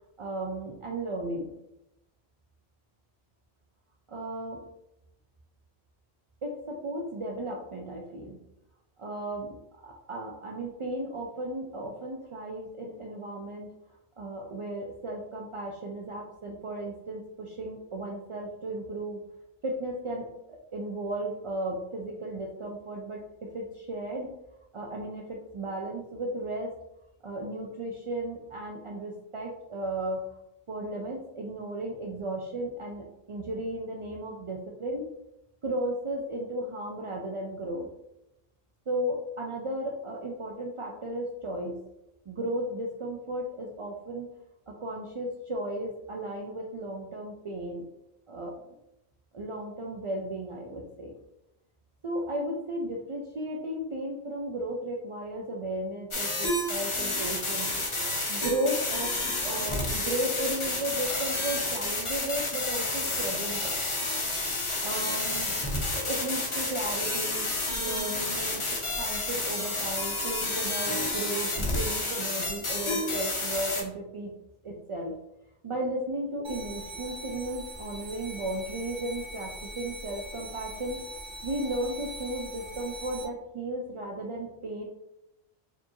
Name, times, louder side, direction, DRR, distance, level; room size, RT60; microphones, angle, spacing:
voice 1, 0.2-1.5 4.1-4.6 6.4-8.4 9.0-9.5 9.8-13.7 14.2-19.2 19.6-24.3 24.7-26.7 27.2-30.3 30.7-35.1 35.6-37.9 38.9-41.8 42.3-44.3 44.7-47.9 48.3-48.6 49.3-51.1 52.0-57.7 58.3-63.8 64.8-65.5 65.9-67.5 67.8-68.7 69.0-74.3 74.6-75.2 75.6-81.0 81.4-84.8, right 1 dB, 55° right, -1 dB, 0.3 m, -35 dB
sound 1, 56.1-73.8, left 2 dB, 35° left, 0.6 m, -30 dB
bell noise, 76.4-83.2, right 1 dB, 25° right, 0.9 m, -42 dB
4.3 x 2.7 x 2.9 m, 0.87 s
omnidirectional pair, 1.1 m